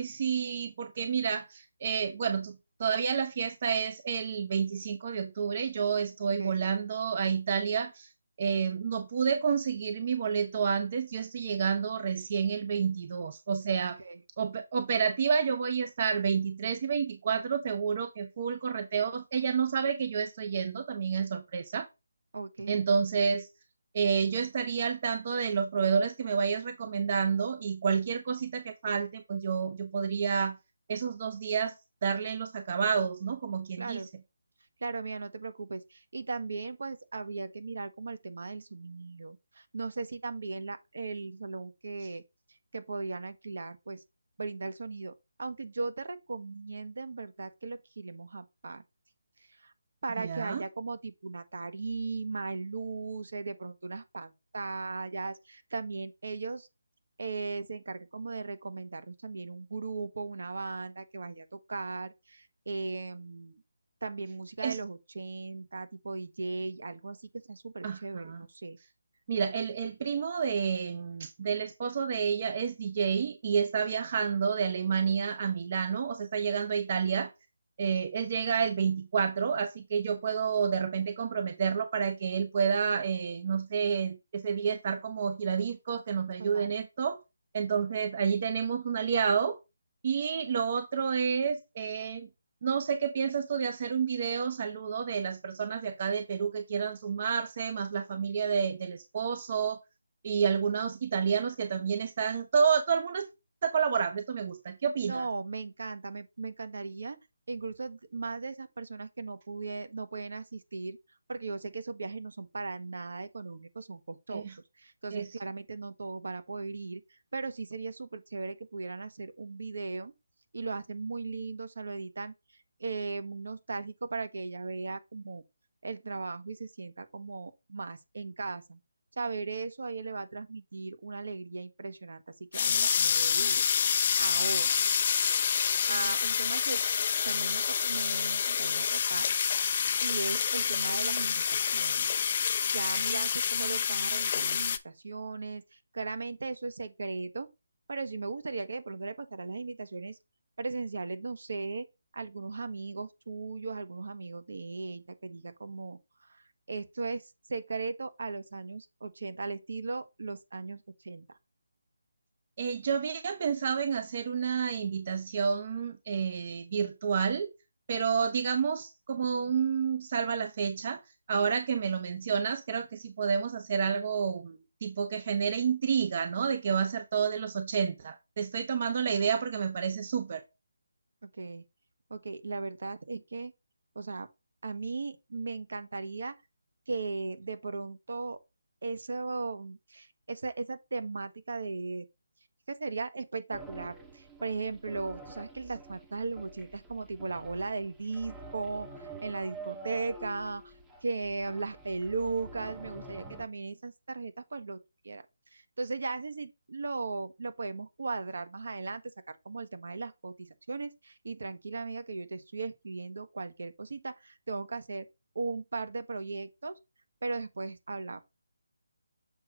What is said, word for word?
Sí, porque mira, eh, bueno, to todavía la fiesta es el veinticinco de octubre, yo estoy Okey. volando a Italia, eh, no pude conseguir mi boleto antes, yo estoy llegando recién el veintidós, o sea, Okey. ope operativa yo voy a estar veintitrés y veinticuatro seguro que full correteos, ella no sabe que yo estoy yendo, también es sorpresa. Okey. Entonces, eh, yo estaría al tanto de los proveedores que me vayas recomendando y cualquier cosita que falte, pues yo yo podría esos dos días darle los acabados, ¿no? Como quien Claro. dice. Claro, amiga, no te preocupes. Y también, pues, habría que mirar como el tema del sonido. No sé si también la el salón que que podían alquilar, pues, brinda el sonido, aunque yo te recomiendo en verdad que lo alquilemos aparte, para que haya ¿Ya? como tipo una tarima, luces, de pronto unas pantallas. También ellos, eh, se encargan como de recomendarnos también un grupo, una banda que vaya a tocar, em, también música de los Es ochenta, tipo D J, algo así que sea superchévere, no Ajá. sé. Mira, el el primo de, mm, del esposo de ella es D J y está viajando de Alemania a Milano, o sea, está llegando a Italia, eh, él llega el veinticuatro, así que yo puedo de repente comprometerlo para que él pueda, eh, no sé, ese día estar como giradiscos, que nos ayude en Total. esto. Entonces, allí tenemos un aliado. Y lo otro es, eh, no sé qué piensas tú de hacer un video saludo de las personas de acá de Perú que quieran sumarse, más la familia de del esposo y algunos italianos que también están todo todo el mundo está colaborando, esto me gusta, ¿qué opinas? No, me encanta, me me encantaría, incluso d más de esas personas que no pudie no pueden asistir, porque yo sé que esos viajes no son para nada económicos, son Eh, costosos. Entonces, eso. claramente no todos van a poder ir, pero sí sería superchévere que pudieran hacer un video y lo hacen muy lindo, o sea, lo editan, eh, muy nostálgico para que ella vea como el trabajo y se sienta como más en casa. O sea, ver eso a ella le va a transmitir una alegría impresionante, así que mira, no lo dudes. Ahora Ah, un tema que también me to me gustaría tocar, y es el tema de las invitaciones. ¿Ya miraste cómo les vas a realizar las invitaciones? Claramente eso es secreto, pero sí me gustaría que de pronto le pasaras las invitaciones presenciales, no sé, a algunos amigos tuyos, algunos amigos de ella, que diga como, esto es secreto a los años ochenta, al estilo los años ochenta. Eh, yo había pensado en hacer una invitación, eh, virtual, pero digamos como un salva la fecha. Ahora que me lo mencionas, creo que sí podemos hacer algo tipo que genere intriga, ¿no? De que va a ser todo de los ochenta. Te estoy tomando la idea porque me parece súper. Okey, okey. La verdad es que, o sea, a mí me encantaría que de pronto eso esa esa temática de que sería espectacular. Por ejemplo, tú sabes que las temáticas de los ochenta es como tipo la ola del disco, en la discoteca, que las pelucas, me gustaría que también esas tarjetas, pues, lo tuvieran. Entonces, ya ese sí lo lo podemos cuadrar más adelante, sacar como el tema de las cotizaciones y tranquila, amiga, que yo te estoy escribiendo cualquier cosita. Tengo que hacer un par de proyectos, pero después hablamos.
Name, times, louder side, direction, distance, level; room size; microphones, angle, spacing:
voice 1, 0.0-8.1 8.4-14.0 14.4-21.9 22.7-23.5 23.9-30.6 30.9-31.7 32.0-34.0 50.2-50.6 64.6-64.8 67.8-68.4 69.3-77.3 77.8-87.2 87.5-89.6 90.0-92.3 92.6-99.8 100.2-103.3 103.6-105.2 114.3-114.5 115.1-115.3 162.6-167.5 167.9-171.0 171.3-180.4, right 6 dB, 35° right, 0.7 m, -29 dB
voice 2, 22.3-22.8 33.8-34.1 34.8-42.2 42.7-44.0 44.4-45.1 45.4-48.8 49.6-49.7 50.0-56.7 57.2-63.6 64.0-68.8 86.4-86.7 105.0-107.2 107.5-111.0 111.3-114.5 114.8-117.0 117.3-120.1 120.5-122.3 122.8-125.4 125.8-128.8 129.2-134.7 135.9-136.8 137.2-139.3 140.0-142.1 142.7-147.5 147.9-150.2 150.6-151.9 152.1-156.0 156.7-157.2 157.5-161.2 181.2-181.6 182.1-183.5 183.9-184.3 184.6-186.3 186.9-188.4 188.8-192.0 192.8-200.7 201.0-204.8 205.0-205.2 205.5-209.0 209.3-215.1 215.3-216.8 217.2-218.4, right 3 dB, 65° right, 1.2 m, -37 dB
sound 1, 132.5-144.8, left 7 dB, 35° left, 0.5 m, -28 dB
sound 2, 193.5-203.4, right 3 dB, 5° right, 0.8 m, -47 dB
6.9 x 3.1 x 4.9 m
figure-of-eight pair, 165°, 0 cm